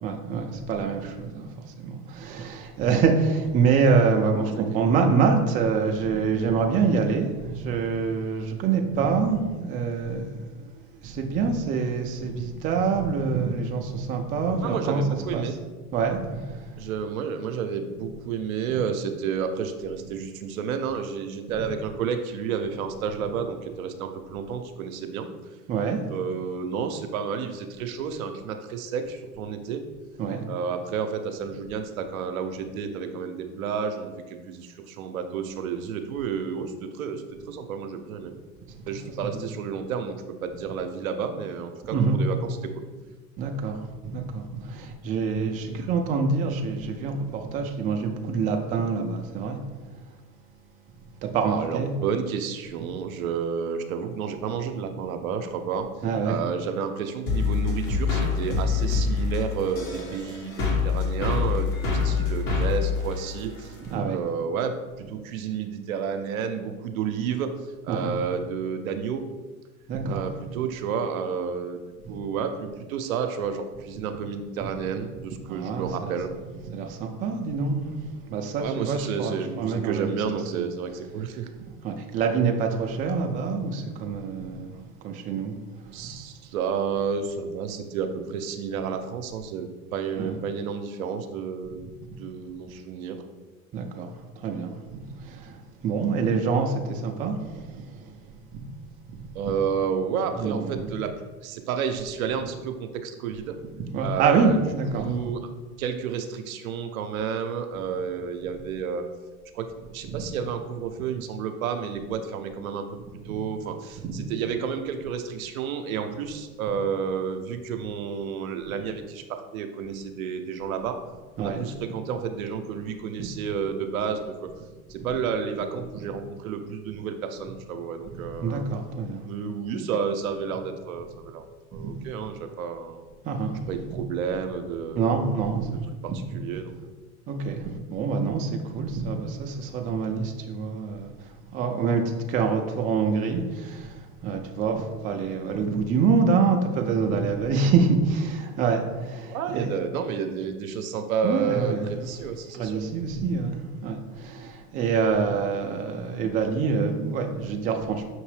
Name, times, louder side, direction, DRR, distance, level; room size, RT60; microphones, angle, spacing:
voice 1, 0.0-15.0 15.3-15.5 15.9-16.9 18.7-18.8 21.6-21.7 25.7-26.0 30.2-30.4 38.7-38.8 39.3-39.4 41.9-42.2 43.4-50.0 51.2-51.9 56.0-56.4 63.8-64.2 67.9-68.1 69.9-70.2 72.0-72.2 74.6-74.7 75.5-76.1 76.7-80.2 80.5-80.6 81.8-84.7 85.0-85.6 85.8-86.1 90.2-90.4 93.7-98.6 99.2-99.3 100.4-100.9 103.9-105.2 110.1-110.2 114.0-114.2 121.4-121.7 123.2-123.3 128.2-129.3 131.7-132.1 133.2-134.0 134.9-135.8 136.1-136.3 137.3-149.7 151.2-151.9 152.6-158.1, right 5 dB, 20° right, 3 dB, 0.3 m, -26 dB
voice 2, 14.6-15.6 16.8-25.3 26.1-29.8 30.5-38.3 38.9-42.8 51.5-55.9 56.2-67.5 67.8-69.2 70.1-76.3 78.6-81.5 85.9-91.8 92.2-93.2 99.3-101.1 101.4-103.6 104.0-104.6 104.9-105.4 105.8-109.0 109.5-113.0 113.2-121.0 121.4-124.5 124.9-128.6 129.2-131.4 131.7-133.0 133.7-135.1 136.0-136.9 149.3-152.8, right 6 dB, 75° right, 7 dB, 0.6 m, -31 dB
sound 1, 57.3-63.9, left 5 dB, 45° left, 1.3 m, -26 dB
5.8 x 2.6 x 3.2 m, 1.3 s
hypercardioid pair, 90°, 43 cm